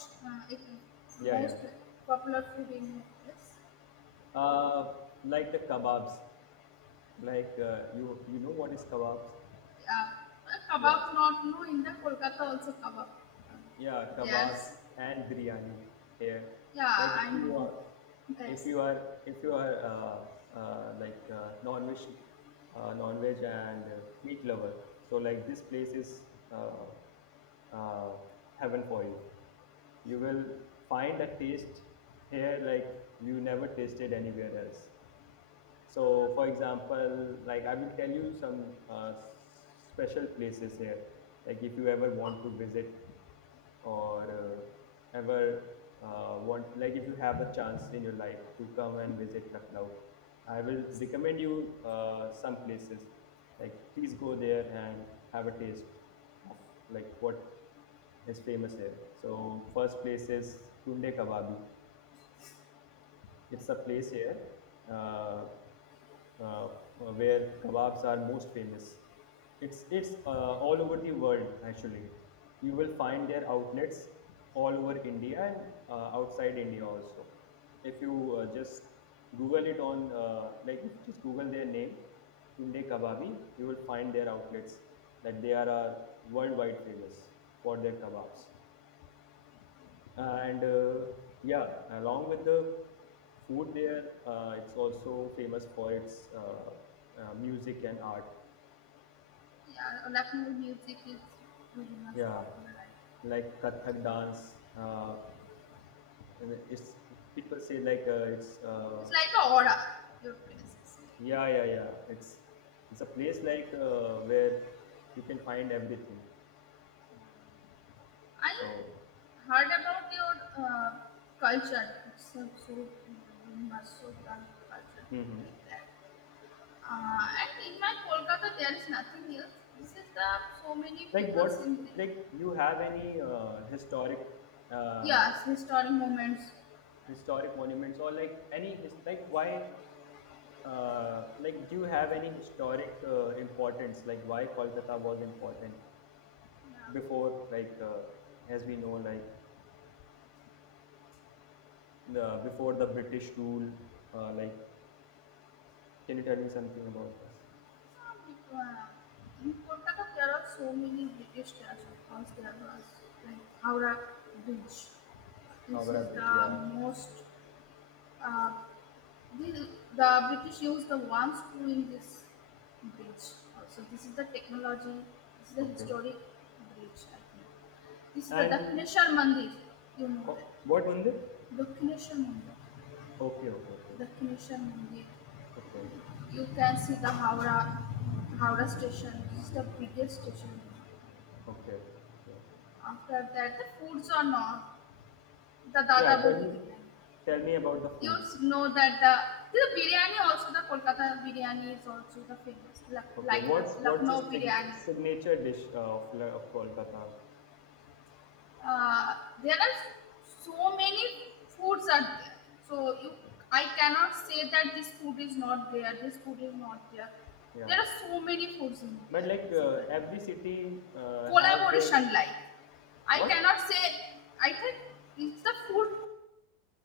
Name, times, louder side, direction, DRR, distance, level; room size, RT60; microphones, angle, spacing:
voice 1, 1.2-1.6 4.3-4.9 5.2-6.2 7.2-9.2 10.8-11.0 13.8-14.6 15.0-15.8 16.2-16.5 17.0-17.8 18.5-22.1 22.7-24.8 25.1-26.2 26.5-26.9 27.7-28.2 28.6-29.2 30.0-30.5 30.9-31.7 32.3-32.9 33.2-34.8 35.9-39.2 40.0-41.0 41.4-42.9 43.8-44.6 45.1-45.6 46.0-49.9 50.5-53.0 53.6-55.1 55.3-55.8 56.4-56.5 56.9-57.3 58.2-60.5 60.9-61.6 63.5-64.4 64.9-65.5 66.4-66.7 67.0-68.9 69.6-72.1 72.6-74.1 74.5-77.3 77.8-78.8 79.3-82.0 82.6-84.6 85.2-86.0 86.2-87.2 87.6-88.5 90.2-91.1 91.4-92.7 93.5-96.7 97.1-98.3 102.1-102.5 103.2-105.2 106.4-106.8 107.4-109.1 110.5-110.7 111.2-112.4 112.9-114.6 115.2-116.2 118.6-118.8 124.1-124.2 125.1-125.5 131.1-134.2 134.7-135.3 137.1-139.7 140.6-145.8 146.9-148.0 148.5-149.2 152.1-153.8 154.1-154.5 156.1-157.3 159.2-159.3 165.7-166.6 175.6-175.9 178.3-178.8 180.2-180.4 180.6-181.2 183.2-184.0 185.7-185.9 191.3-191.8 192.3-192.4 196.0-196.5 197.3-198.2 203.2-207.1 217.5-217.7 219.1-221.9 223.1-223.3, left 10 dB, 85° left, 7 dB, 2.6 m, -34 dB
voice 2, 2.1-3.0 9.9-10.1 10.5-13.0 14.2-14.5 16.7-17.7 18.4-18.5 99.7-100.8 101.1-101.2 101.8-102.1 109.1-109.8 110.2-110.3 118.4-118.7 119.5-120.9 121.4-121.9 122.3-122.9 123.5-123.8 124.3-124.4 124.7-124.8 125.7-125.8 126.8-129.5 130.2-131.0 131.7-131.8 135.0-136.4 158.0-158.1 158.5-158.9 159.4-159.5 160.2-161.1 161.6-161.7 162.1-162.8 163.3-164.0 164.3-164.8 165.7-167.0 168.2-168.5 169.3-169.7 169.9-172.0 173.0-173.3 174.0-175.0 175.6-176.1 177.9-179.5 180.0-180.3 181.6-182.4 182.9-183.1 184.0-185.0 185.8-185.9 186.1-190.5 192.8-193.5 193.8-194.6 195.7-196.3 198.0-199.2 199.5-202.0 202.9-203.4 203.8-204.7 208.6-209.1 209.4-209.8 210.5-211.1 211.6-212.3 212.7-213.1 213.5-217.1 217.7-219.0 221.3-222.3 223.1-223.9 224.4-224.7 225.2-226.0, left 12 dB, 55° left, 4 dB, 1.6 m, -31 dB
21.0 x 14.0 x 8.9 m, 0.85 s
supercardioid pair, 150°, 0 cm